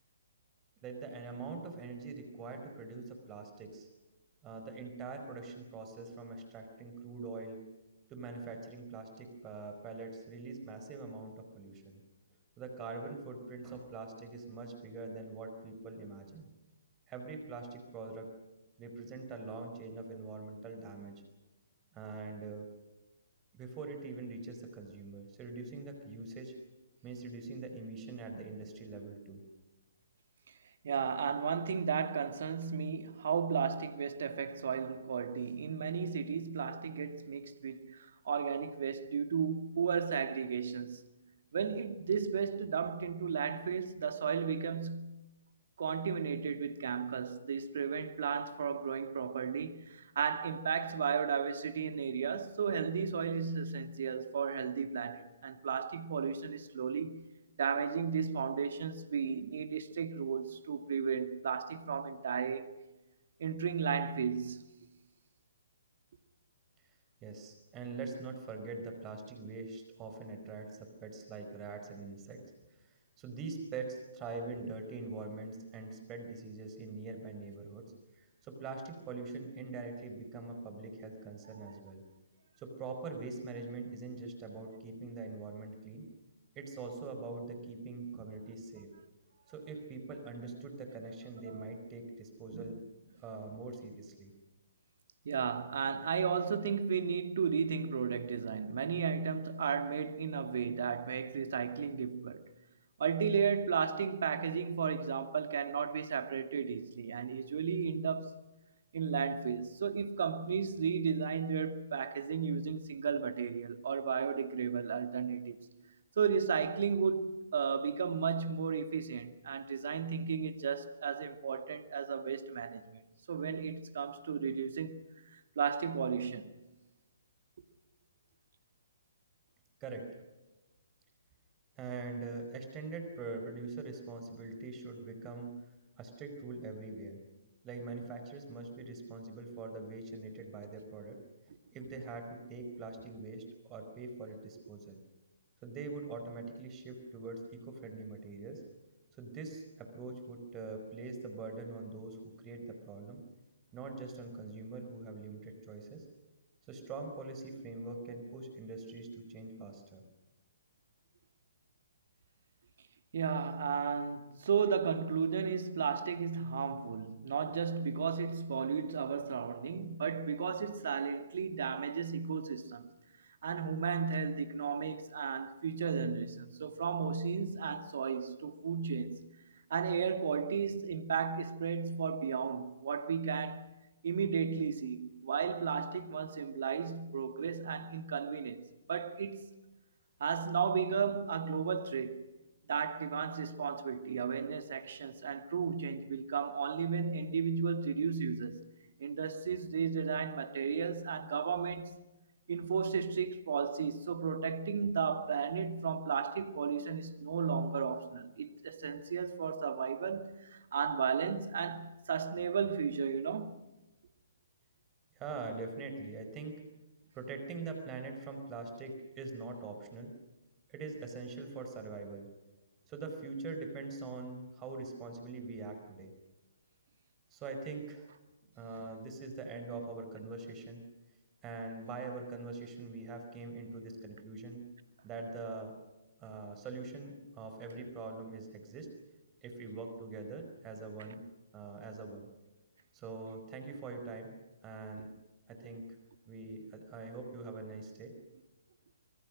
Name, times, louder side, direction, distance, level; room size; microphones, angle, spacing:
voice 1, 0.8-3.9 4.4-7.6 8.1-12.0 12.6-16.5 17.1-18.3 18.8-21.2 21.9-22.6 23.5-26.5 27.0-29.4 67.2-72.4 73.2-77.8 78.1-82.0 82.6-86.1 86.5-88.9 89.5-92.8 93.1-94.3 129.8-130.1 131.8-135.5 136.0-137.2 137.6-141.2 141.7-145.0 145.6-148.6 149.2-153.2 153.7-156.0 156.7-160.0 215.1-216.6 217.1-220.1 220.7-222.3 222.9-226.1 227.3-228.1 228.5-230.8 231.4-234.6 235.0-235.7 236.2-238.9 239.4-241.2 241.5-242.2 242.9-244.3 244.6-245.1 245.5-245.8 246.3-248.1, right 3 dB, 20° right, 4.9 m, -43 dB
voice 2, 30.8-41.1 41.5-45.2 45.8-57.3 57.6-62.7 63.4-64.7 88.1-88.2 91.5-91.6 92.5-92.8 95.2-102.4 103.0-108.4 108.9-115.6 116.2-123.0 123.3-125.0 125.3-126.6 163.1-172.9 173.4-179.3 179.7-183.8 184.0-189.5 190.2-192.2 192.7-198.7 199.0-202.0 202.5-213.6, right 6 dB, 60° right, 2.2 m, -34 dB
26.0 x 23.5 x 6.4 m
figure-of-eight pair, 130°, 0 cm